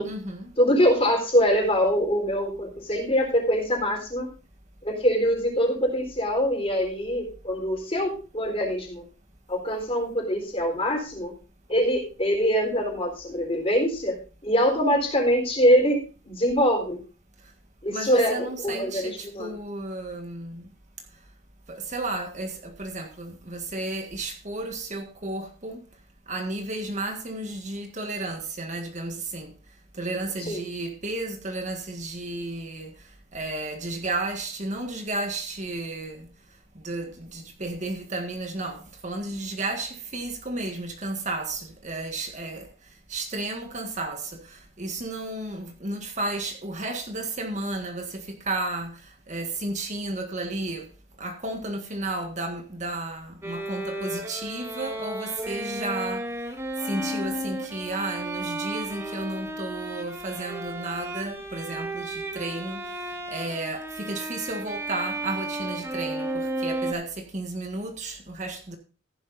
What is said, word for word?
Uhum. Tudo que eu faço é levar o, o meu corpo sempre à frequência máxima para que ele use todo o potencial. E aí, quando o seu organismo alcança um potencial máximo, ele, ele entra no modo sobrevivência e automaticamente ele desenvolve. Isso. Mas você é não sente, tipo, sei lá, por exemplo, você expor o seu corpo a níveis máximos de tolerância, né, digamos assim. Tolerância Sim. de peso, tolerância de é, desgaste, não desgaste de, de, de perder vitaminas, não. Tô falando de desgaste físico mesmo, de cansaço, é, é, extremo cansaço. Isso não, não te faz o resto da semana você ficar é, sentindo aquilo ali, a conta no final dá, dá uma conta positiva, ou você já sentiu assim que ah, nos dias em que eu não tô fazendo nada, por exemplo, de treino, é, fica difícil eu voltar à rotina de treino, porque apesar de ser quinze minutos, o resto do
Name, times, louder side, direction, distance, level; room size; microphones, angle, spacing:
voice 1, 0.0-0.5 17.9-20.7 21.7-25.8 26.3-29.5 29.9-32.9 33.3-36.3 36.8-42.7 43.1-50.9 51.2-56.3 56.8-68.8, right 2 dB, 35° right, 1.6 m, -33 dB
voice 2, 0.6-4.3 4.8-9.0 9.5-11.3 11.7-14.2 14.4-17.0 17.8-19.5 30.4-30.6, equal, 30° left, 3.9 m, -24 dB
Bowed string instrument, 53.4-66.9, right 1 dB, 15° right, 1.4 m, -33 dB
15.0 x 11.0 x 2.6 m
head